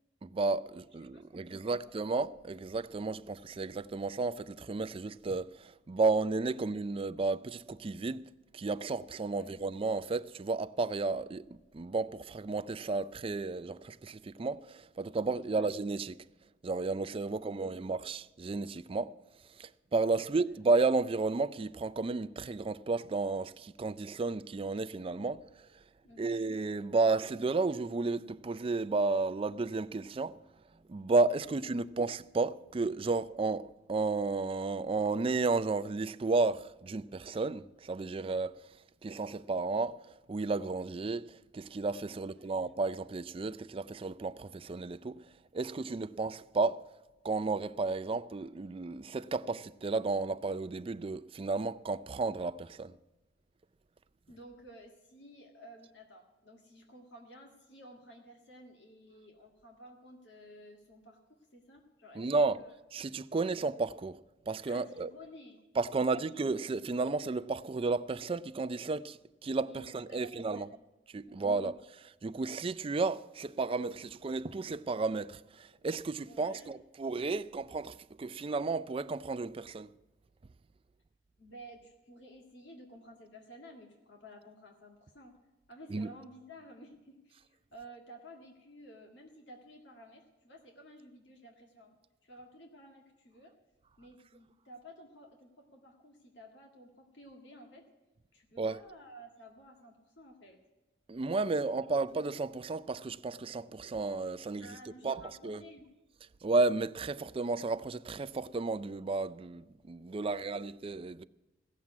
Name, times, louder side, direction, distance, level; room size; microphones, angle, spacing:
voice 1, 0.2-16.2 16.6-19.1 19.6-25.8 26.2-30.4 30.9-38.6 39.0-45.2 45.5-46.8 47.2-53.0 62.2-62.6 62.9-64.2 64.5-65.1 65.8-70.7 71.1-71.8 72.0-79.9 85.9-86.1 98.6-98.8 101.1-104.7 105.0-105.6 106.4-111.2, right 3 dB, 30° right, 0.4 m, -33 dB
voice 2, 1.1-2.2 9.2-9.8 15.4-15.7 20.2-20.6 26.0-26.4 42.1-42.7 54.3-62.8 64.7-65.6 69.7-70.8 71.2-71.8 76.3-76.7 81.4-85.4 85.7-92.0 92.2-93.5 94.0-97.9 98.3-100.6 104.6-105.9, equal, 65° left, 1.9 m, -54 dB
16.5 x 7.3 x 9.4 m
head